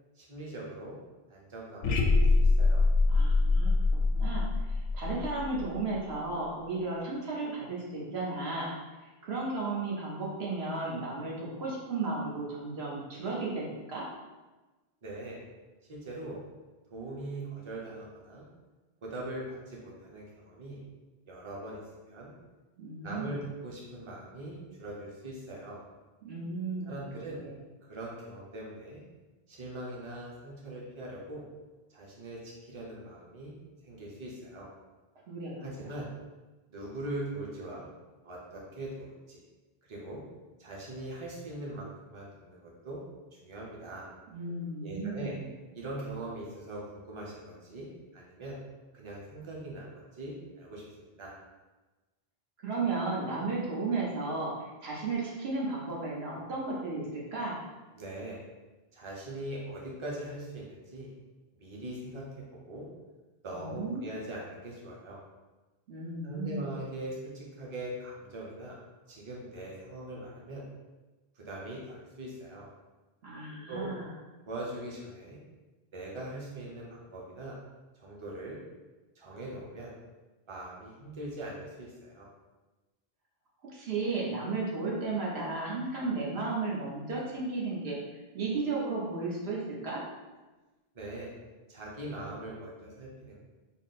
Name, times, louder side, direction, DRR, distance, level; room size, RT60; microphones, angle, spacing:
voice 1, 0.2-1.0 1.3-2.8 15.0-15.4 15.9-16.4 16.9-18.5 19.0-20.8 21.3-22.3 23.0-25.8 26.9-27.4 27.8-29.0 29.5-31.4 31.9-33.5 33.8-34.7 35.6-36.1 36.7-37.9 38.2-39.4 39.9-40.2 40.6-43.0 43.4-44.0 44.8-45.3 45.7-47.9 48.1-48.6 48.9-51.3 57.9-58.4 58.9-61.1 61.5-62.3 62.7-62.9 63.4-65.2 66.2-68.8 69.1-70.7 71.3-72.7 73.7-73.9 74.4-75.4 75.9-77.6 78.0-78.6 79.2-79.9 80.5-82.3 90.9-91.3 91.7-93.4, right 1 dB, 30° right, -4 dB, 0.7 m, -41 dB
sound 1, 1.8-5.9, left 3 dB, 80° left, 0.8 m, -24 dB
voice 2, 3.1-3.7 4.1-8.7 9.2-14.1 22.8-23.4 26.2-26.9 27.1-27.5 35.3-35.9 44.3-45.5 52.6-57.6 63.5-64.1 65.9-66.8 73.2-74.1 83.6-88.0 88.3-90.0, right 3 dB, 75° right, -5 dB, 1.1 m, -34 dB
3.7 x 2.1 x 4.0 m, 1.2 s
omnidirectional pair, 1.1 m